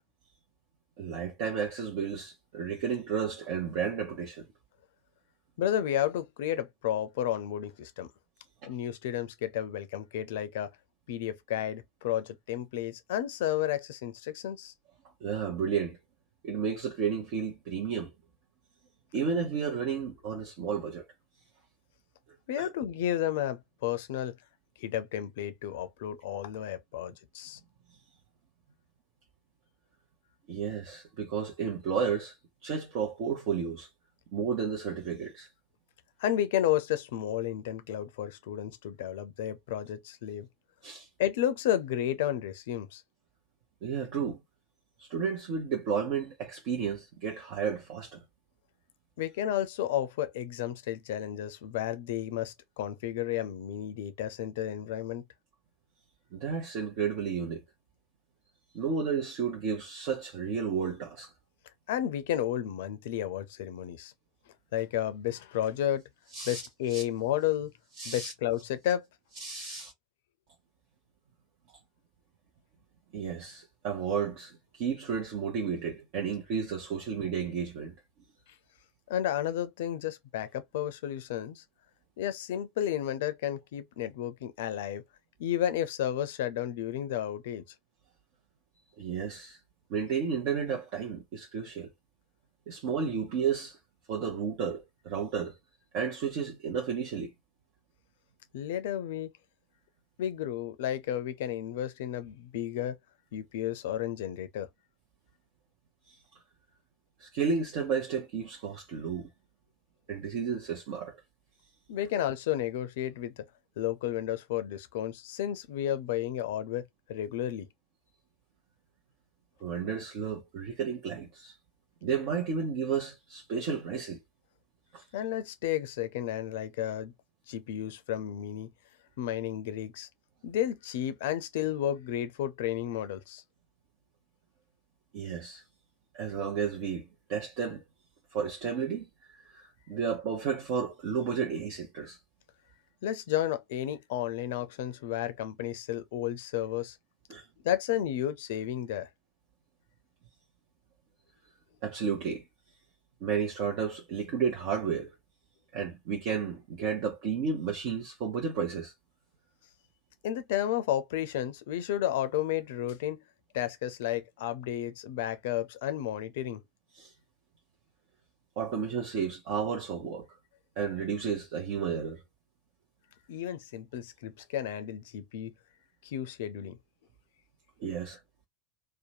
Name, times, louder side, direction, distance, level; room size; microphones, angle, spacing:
voice 1, 1.0-4.5 8.6-8.7 15.2-16.0 16.4-18.1 19.1-21.0 22.6-22.7 30.5-32.3 32.6-33.9 34.3-35.5 40.8-41.1 43.8-44.4 45.0-48.2 56.3-57.6 58.7-61.3 66.3-66.6 66.9-67.0 68.0-68.3 69.4-69.9 73.1-77.9 89.0-89.6 89.9-91.9 92.7-93.8 94.1-95.6 95.9-97.3 106.1-106.2 107.2-109.3 110.1-111.2 119.6-121.5 122.0-124.2 124.9-125.0 135.1-135.6 136.1-137.8 138.3-139.1 139.4-142.2 147.3-147.4 151.8-152.4 153.2-155.1 155.7-158.9 166.9-167.1 168.6-170.3 170.8-172.2 177.8-178.2, right 6 dB, 55° right, 0.7 m, -32 dB
voice 2, 5.6-8.1 8.6-10.7 11.1-14.7 22.5-24.4 24.8-27.6 36.2-40.5 41.2-43.0 49.2-55.2 61.9-64.1 64.7-66.0 66.4-67.7 68.1-69.1 79.1-81.6 82.2-85.0 85.4-87.6 98.5-99.3 100.2-103.0 103.3-104.7 111.9-113.4 113.8-116.8 117.1-117.7 125.1-127.1 127.5-128.7 129.2-130.1 130.4-133.4 143.0-147.0 147.6-149.1 160.2-163.2 163.5-166.6 173.3-175.5 176.0-176.8, left 11 dB, 65° left, 0.5 m, -32 dB
2.8 x 2.1 x 2.7 m
figure-of-eight pair, 80°, 0 cm